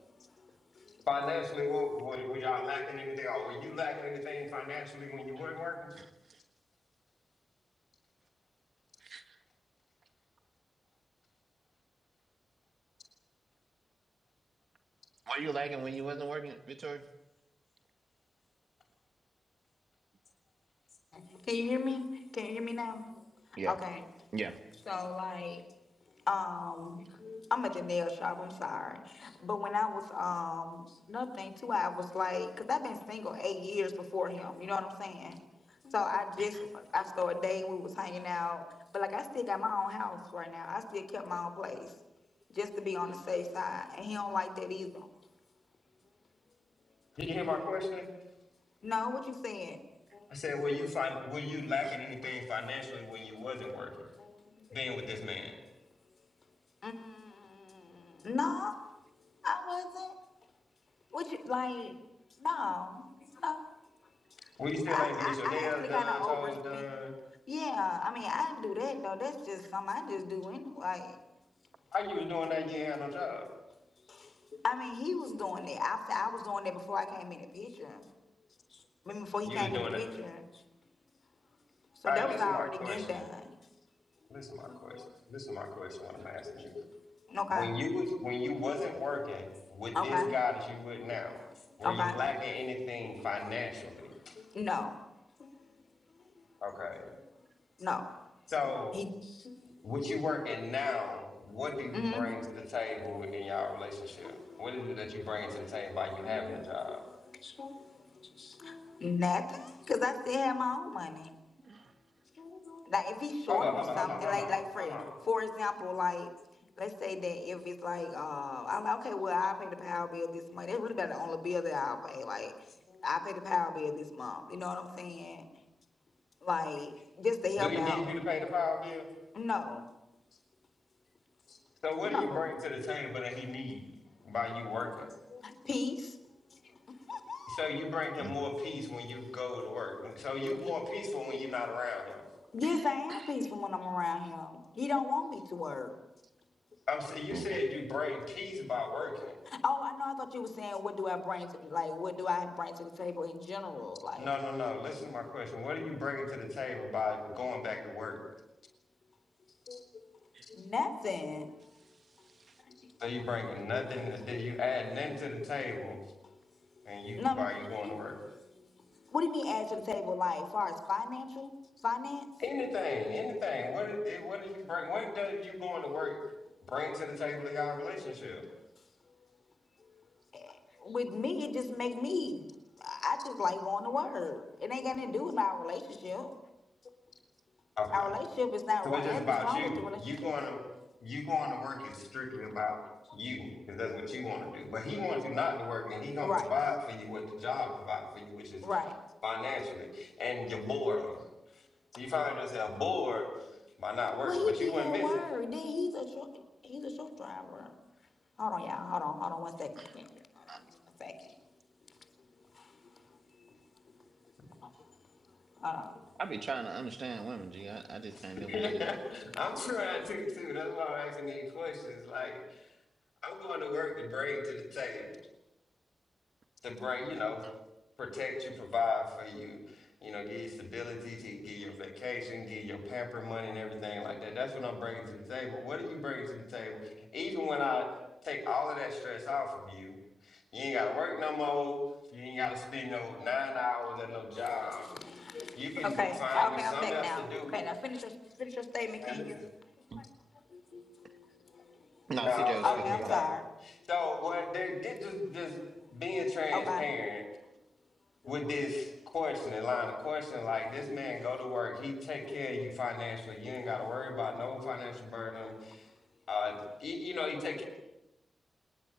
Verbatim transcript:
Financially, what, what, were y'all lacking anything, or were you lacking anything financially when you weren't working? Were you lacking when you wasn't working, Victoria? Can you hear me? Can you hear me now? Yeah. Okay. Yeah. So like, um, I'm at the nail shop. I'm sorry, but when I was um nothing too, I was like, cause I've been single eight years before him. You know what I'm saying? So I just I started dating. We was hanging out, but like I still got my own house right now. I still kept my own place just to be on the safe side, and he don't like that either. Did you hear my question? No, what you saying? I said, were you fin- were you lacking anything financially when you wasn't working, being with this man? Mm, no, I wasn't. What you like? No, no. Were you still like to get your nails done, toes done? Yeah, I mean, I didn't do that though. That's just something I just do anyway. How you was doing that? You ain't had no job. I mean, he was doing it after I was doing it before I came in the picture. I mean, before he you came in the picture. That. So all that right, was already getting done. Listen to my question. Listen to my question. What I'm asking you. Okay. When you was when you wasn't working with okay. this guy that you with now, were okay. you lacking anything financially? No. Okay. No. So, he, what you working now, what do you mm-hmm. bring to the table in y'all relationship? What is it that you bring to the table by you having a job? Nothing, because I still have my own money. Like, if he's short of something, like, like for, for example, like, let's say that if it's like, uh, I'm like, okay, well, I'll pay the power bill this month. That's really about the only bill that I'll pay. Like, I'll pay the power bill this month. You know what I'm saying? Like, just to help out. Do you need you to pay the power bill? No. So what do you bring to the table that he needs by you working? Peace. So you bring him more peace when you go to work. So you're more peaceful when you're not around him. Yes, I am peaceful when I'm around him. He don't want me to work. I'm saying you said you bring peace by working. Oh, I know. I thought you were saying what do I bring to like what do I bring to the table in general? Like no, no, no. Listen to my question. What are you bringing to the table by going back to work? Nothing. So you bring nothing. Did you add nothing to the table? And you no. Why you going to work? What do you mean add to the table? Like, as far as financial, finance? Anything, anything. What is, what do you bring? What does you going to work bring to the table in our relationship? With me, it just make me. I just like going to work. It ain't got nothing to do with our relationship. Okay. Our relationship is not. So it's just about you. You going to you going to work is strictly about you, because that's what you want to do. But he wants you not to work, and he gonna right. provide for you what the job provide for you, which is right. financially, and you're bored. You find yourself bored by not working, well, but you wouldn't miss it. Then he's a truck, he's a truck driver. Hold on, y'all. Hold on, hold on one second. Hold on one second. Hold on. I be trying to understand women, G. I, I just can't do it. I'm trying to too. That's why I'm asking these questions. Like, I'm going to work to bring to the table, to bring, you know, protect you, provide for you, you know, give you stability, to give you vacation, give you pamper money and everything like that. That's what I'm bringing to the table. What are you bringing to the table? Even when I take all of that stress off of you, you ain't got to work no more. You ain't got to spend no nine hours at no job. You can okay. find okay, something else now. to do. Okay, now finish your, finish your statement, can you? No, no, she does. Okay, I'm sorry. So, what they're just, just being transparent okay. with this question, a line of question, like this man go to work, he take care of you financially. You ain't got to worry about no financial burden. Uh, he, you know, he take care.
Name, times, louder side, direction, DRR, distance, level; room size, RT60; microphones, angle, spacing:
voice 1, 1.1-5.9 47.2-48.1 50.3-54.1 54.7-55.5 64.6-67.1 71.9-73.5 79.5-80.0 82.1-83.2 84.3-86.8 87.5-91.4 91.8-94.4 96.6-97.1 98.5-99.0 99.8-107.0 113.5-115.1 127.6-129.1 131.5-131.6 131.8-133.9 134.2-135.1 137.5-142.3 146.9-149.4 154.2-158.2 163.0-166.0 166.9-168.2 172.4-176.2 176.7-178.4 187.8-188.1 188.8-190.6 191.0-192.8 193.1-198.7 199.2-201.2 201.5-201.6 202.0-203.3 203.8-205.2 218.1-222.7 223.2-225.1 226.6-227.4 228.0-237.9 238.2-240.0 240.2-241.8 242.1-244.9 245.6-247.6 249.0-249.5 252.2-253.3 253.7-255.6 255.9-257.2 258.3-265.9 266.3-267.6, left 4 dB, 75° left, 4 dB, 7.2 m, -36 dB
voice 2, 6.0-6.4 9.0-9.4 15.3-17.0 23.6-23.8 24.3-24.6 36.5-36.6 51.8-51.9 52.3-52.4 111.7-111.9 138.2-138.3 142.6-143.3 147.3-147.6 160.3-160.5 162.3-162.6 209.8-209.9 210.5-210.6 216.2-218.9 231.7-231.8 249.9-250.0 252.1-253.2, right 4 dB, 55° right, 8 dB, 2.0 m, -40 dB
voice 3, 21.1-23.1 23.7-24.0 24.9-25.6 26.3-35.4 35.8-38.6 38.9-41.9 42.5-45.1 48.8-49.8 50.1-50.3 54.2-54.8 56.8-58.9 59.4-60.1 61.1-62.0 62.4-63.7 64.9-66.8 67.5-71.2 74.1-78.0 78.7-80.6 82.0-83.5 84.3-85.1 86.5-87.7 89.9-90.3 91.8-92.2 94.1-95.0 95.4-95.7 97.8-98.0 98.9-99.5 101.9-102.2 103.1-103.2 104.2-104.7 106.2-106.6 106.9-107.1 107.4-111.3 112.4-115.0 115.3-116.3 116.8-122.5 122.9-125.5 126.4-128.1 129.3-129.9 132.0-132.4 135.3-136.2 136.5-136.8 137.1-137.6 142.5-146.0 149.5-154.3 159.7-160.1 160.5-161.6 164.4-164.5 166.2-166.3 167.1-167.4 167.8-168.3 168.6-168.7 169.1-171.5 171.8-172.3 172.9-173.0 179.9-180.0 180.3-186.3 187.9-190.3 196.2-196.5 198.6-199.0 204.2-207.7 208.4-210.6 211.0-211.3 212.5-212.8 213.4-213.5 214.6-214.9 215.6-216.1 244.4-247.3 247.5-249.4 250.0-250.1 250.5-251.8 252.6-253.4 256.5-256.9 258.2-258.6, left 4 dB, 55° left, 10 dB, 3.9 m, -36 dB
26.5 x 21.5 x 9.0 m, 0.89 s
wide cardioid pair, 120°, 0 cm